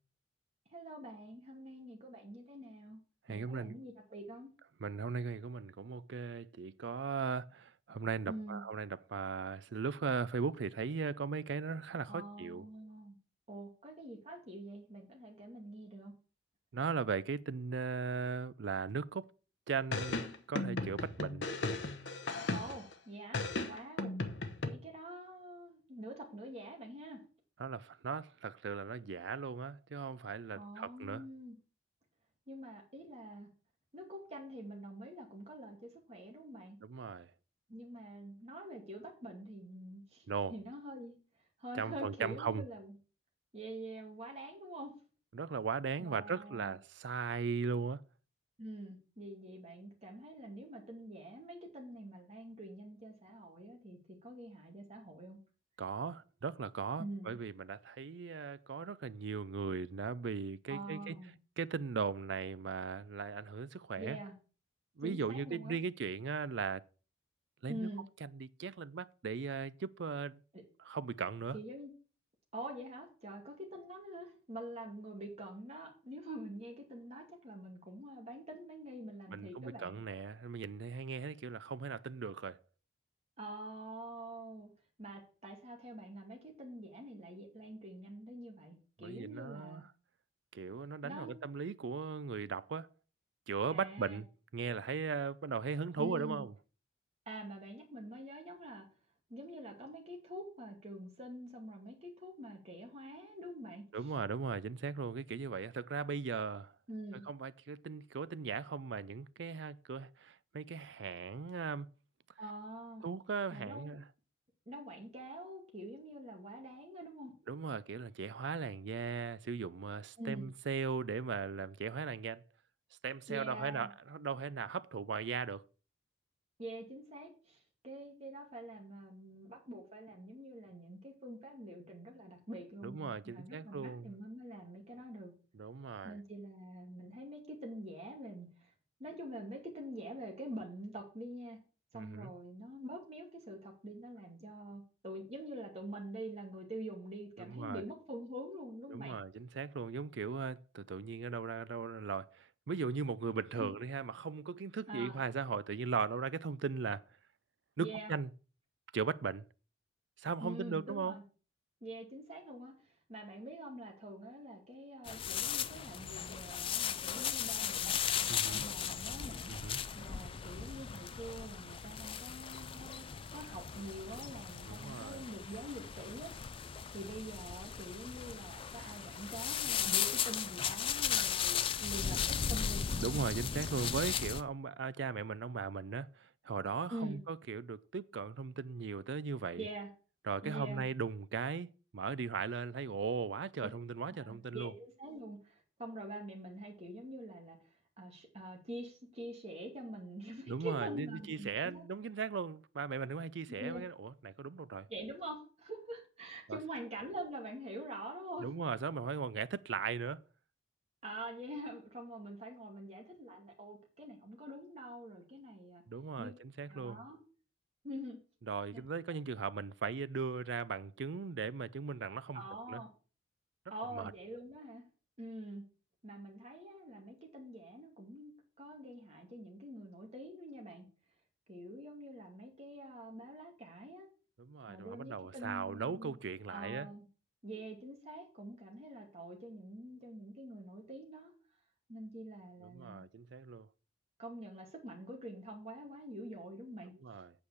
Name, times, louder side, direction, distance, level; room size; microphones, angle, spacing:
voice 1, 0.7-3.0 3.3-4.5 8.3-8.6 12.1-13.2 13.5-16.1 22.5-24.2 24.6-27.2 30.5-31.6 32.5-33.5 33.9-36.8 37.7-40.2 40.5-41.1 41.6-42.9 43.5-44.9 46.0-46.8 48.6-55.4 57.0-57.4 60.7-61.3 64.0-64.4 65.0-65.8 67.7-68.0 71.5-71.9 72.5-80.0 83.4-84.7 85.0-89.8 91.0-91.3 93.7-94.2 96.0-96.5 97.3-98.9 99.3-103.8 106.9-107.3 112.4-113.0 113.5-113.9 114.7-117.3 120.2-120.5 123.3-123.9 126.6-127.6 127.8-135.3 136.0-138.5 139.0-141.6 141.9-149.2 153.6-153.7 154.9-155.2 157.8-158.1 160.4-161.2 161.8-162.7 163.1-169.5 169.9-173.1 173.3-176.3 176.9-183.4 186.9-187.2 189.6-189.9 190.4-190.8 194.2-197.6 198.0-201.8 203.6-203.8 204.9-208.5 211.0-215.8 216.2-216.3 216.7-217.2 217.8-218.2 218.7-218.8 222.3-222.9 223.7-224.8 225.2-225.6 226.0-228.3 228.6-230.9 231.5-234.1 234.7-236.1 236.5-237.1 237.4-241.3 241.9-243.0 244.2-246.9, right 1 dB, 35° right, 2.3 m, -46 dB
voice 2, 3.3-3.8 4.8-12.7 16.7-19.3 19.7-21.5 27.6-31.2 36.8-37.3 40.3-40.5 41.7-42.6 45.3-48.0 55.8-61.2 61.6-64.2 65.0-66.8 67.6-67.9 68.2-70.4 70.8-71.6 79.3-82.6 89.0-89.8 90.5-92.9 93.5-96.5 103.9-106.7 107.3-111.9 113.0-114.0 117.5-122.4 123.0-125.6 132.8-134.1 135.5-136.2 141.9-142.3 147.4-147.8 148.9-157.0 157.8-158.3 158.9-159.5 160.2-161.2 168.3-168.7 169.5-169.8 174.7-175.2 182.9-189.7 190.3-194.7 200.5-204.9 206.5-206.6 208.4-210.2 215.9-217.0 218.5-222.4 222.7-222.8 223.9-224.1 234.4-236.9 242.6-243.7 247.0-247.3, right 5 dB, 65° right, 0.4 m, -38 dB
sound 1, 19.9-22.9 23.3-24.7, left 2 dB, 65° left, 1.0 m, -36 dB
sound 2, 165.1-184.4, left 8 dB, 30° left, 0.3 m, -37 dB
8.7 x 4.8 x 7.0 m
head